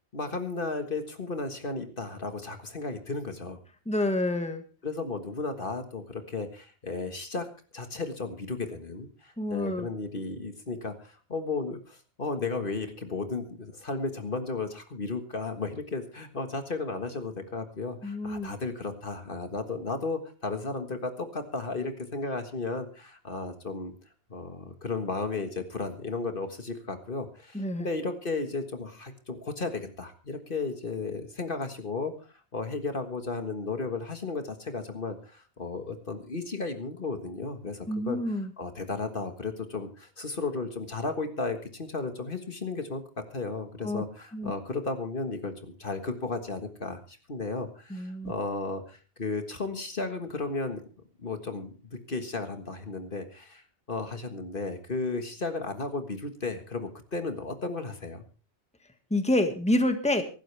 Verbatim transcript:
마감날에 충분한 시간이 있다라고 자꾸 생각이 드는 거죠. 네. 그래서 뭐 누구나 다 또 그렇게 에 시작 자체를 좀 미루게 되는 에 네. 그런 일이 있으니까 어 뭐 어 '내가 왜 이렇게 모든 삶의 전반적으로 자꾸 미룰까?' 뭐 이렇게 어 자책은 안 하셔도 될 것 같고요. '아 음. 다들 그렇다. 아 나도 나도 다른 사람들과 똑같다.' 이렇게 생각하시면 아 좀 어 그런 마음의 이제 불안 이런 건 없어질 것 같고요. 네. 근데 이렇게 이제 좀 '아 좀 고쳐야 되겠다.' 이렇게 이제 생각하시고 어 해결하고자 하는 노력을 하시는 것 자체가 정말 어 어떤 의지가 있는 거거든요. 그래서 그걸 음. 어 '대단하다. 그래도 좀 스스로를 좀 잘하고 있다.' 이렇게 칭찬을 좀 해 주시는 게 좋을 것 같아요. 어. 그래서 음. 어 그러다 보면 이걸 좀 잘 극복하지 않을까 싶은데요. 음. 어 그 처음 시작은 그러면 뭐 좀 늦게 시작을 한다 했는데 어 하셨는데 그 시작을 안 하고 미룰 때 그러면 그때는 어떤 걸 하세요? 이게 미룰 때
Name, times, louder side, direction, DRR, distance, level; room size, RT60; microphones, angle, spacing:
voice 1, 0.1-3.6 4.8-7.5 7.7-23.9 24.3-32.1 32.5-43.0 43.3-50.8 51.2-58.2, left 3 dB, 50° left, 7 dB, 1.8 m, -34 dB
voice 2, 3.8-4.6 9.4-9.9 18.0-18.5 27.5-27.9 37.9-38.5 43.8-44.0 44.3-44.5 47.9-48.3 59.1-60.2, left 1 dB, 5° left, 7 dB, 1.6 m, -28 dB
24.0 x 12.5 x 3.4 m, 0.35 s
omnidirectional pair, 1.2 m